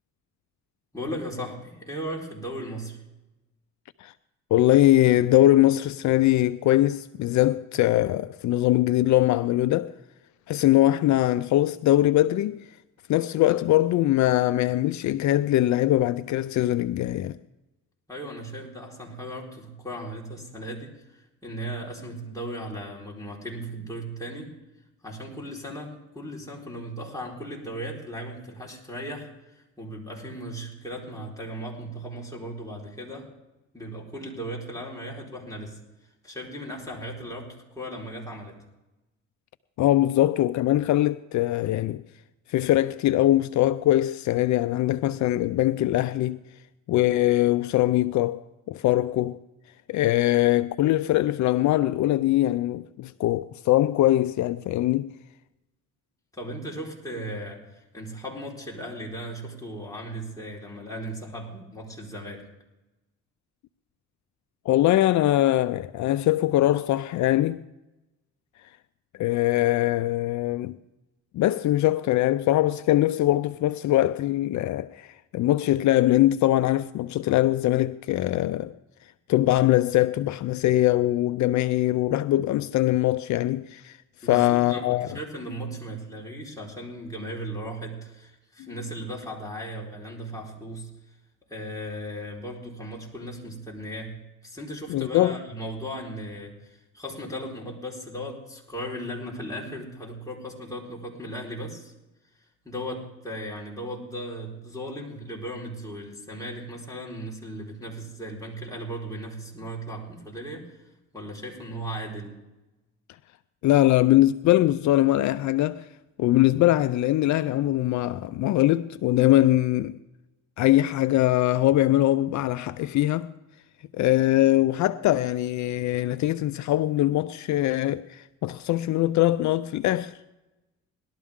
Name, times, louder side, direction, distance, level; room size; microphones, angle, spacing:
voice 1, 0.9-3.0 18.1-24.5 25.0-33.3 33.7-38.6 56.3-62.5 84.2-90.9 91.5-101.9 102.6-112.4, right 1 dB, 10° left, 4.4 m, -37 dB
voice 2, 4.5-9.9 10.5-12.6 13.1-17.4 39.8-42.0 42.5-46.4 46.9-48.4 48.7-49.4 49.9-55.1 64.7-67.6 69.2-70.8 71.3-78.7 79.3-84.0 84.3-85.1 94.9-95.4 113.6-115.9 116.2-120.0 120.6-123.3 123.9-130.1, left 14 dB, 70° left, 0.5 m, -22 dB
18.5 x 12.5 x 3.6 m
cardioid pair, 90°, 30 cm